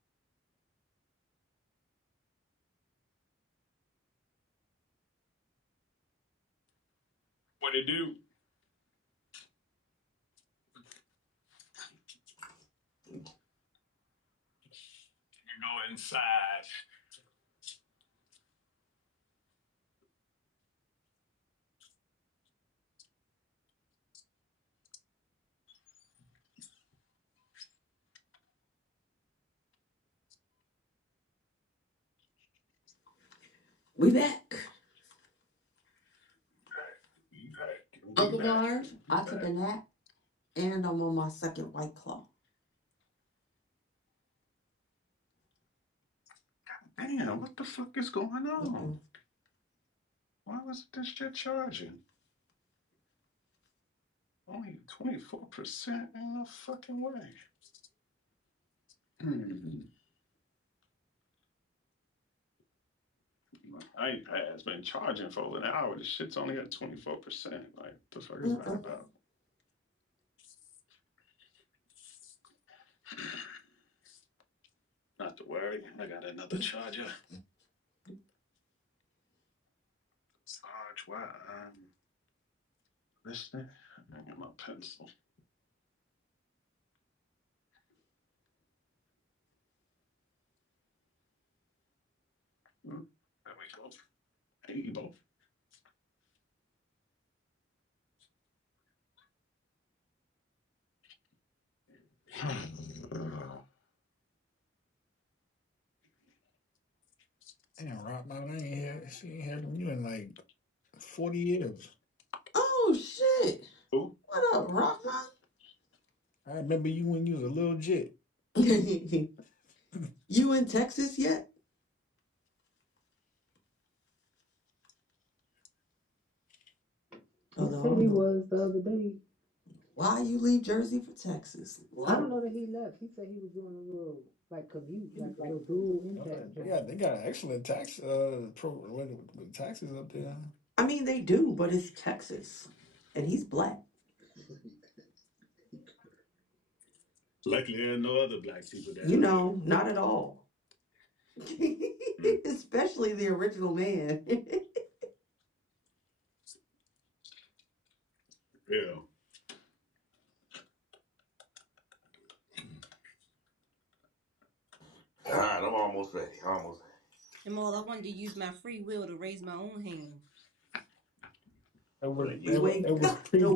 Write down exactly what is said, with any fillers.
What it do? You go inside. We back. Uncle Guard, I took a nap, and I'm on my second White Claw. Damn, what the fuck is going on? Mm-hmm. Why was this shit charging? Only twenty-four percent? Ain't no fucking way. Hmm. My iPad's been charging for over an hour. This shit's only at twenty-four percent. Like, what the fuck is that about? Not to worry. I got another charger. Charge while I'm listening. I got my pencil. Hmm. There we go. Able. Damn, Rob, I ain't here. She ain't had you in like forty years. Oh shit! Who? What up, Rockman? I remember you when you was a little jit. You in Texas yet? He said he was the other day. Why you leave Jersey for Texas? I don't know that he left. He said he was doing a little like commute, like a little dual impact. They got they got excellent tax uh pro with taxes up there. I mean they do, but it's Texas, and he's black. Luckily, there are no other black people there. You know, not at all. Especially the original man. Yeah. All right, I'm almost ready. Almost ready. And all I wanted to use my free will to raise my own hand. It was, it was, it was pre,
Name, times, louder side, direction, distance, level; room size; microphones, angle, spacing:
voice 1, 7.6-8.2 9.3-9.4 10.9-11.0 11.7-12.0 14.7-15.0 15.5-16.8 17.6-17.8 27.6-27.7 37.3-39.5 46.7-48.9 50.5-52.0 54.5-57.5 59.2-59.9 63.6-69.1 72.0-72.3 72.7-73.6 74.1-74.2 75.2-77.2 80.5-81.9 83.2-85.1 92.8-93.0 93.5-94.0 94.7-95.1 101.9-102.0 102.3-103.6 113.9-114.1 115.6-115.7 142.8-142.9 147.4-149.5 152.2-152.3 157.3-157.5 158.7-159.0 159.5-159.6 160.5-160.6 162.5-162.9 170.4-170.5 170.7-170.8, left 4 dB, 85° left, 0.6 m, -38 dB
voice 2, 34.0-34.7 36.7-36.9 38.2-38.8 39.1-39.8 40.6-42.2 48.8-48.9 68.4-68.9 76.5-76.6 112.5-113.7 114.3-115.3 118.5-119.3 120.3-121.4 127.6-128.2 130.0-132.2 135.1-135.5 140.8-142.7 143.1-143.8 149.0-150.3 151.4-154.6 172.5-173.5, left 1 dB, 60° left, 0.9 m, -30 dB
voice 3, 107.8-110.3 111.0-111.9 116.5-118.1 119.9-120.1 136.2-140.5 172.0-173.5, left 3 dB, 40° left, 0.4 m, -34 dB
voice 4, 127.6-129.2 132.0-132.9 133.2-134.2 134.5-136.7 144.4-144.7 145.7-145.8, left 1 dB, 10° right, 0.6 m, -33 dB
voice 5, 164.8-167.4 167.7-167.9 172.2-173.2, right 1 dB, 20° left, 0.9 m, -36 dB
voice 6, 167.4-170.2, right 4 dB, 55° right, 0.4 m, -38 dB
5.1 x 2.0 x 2.2 m
head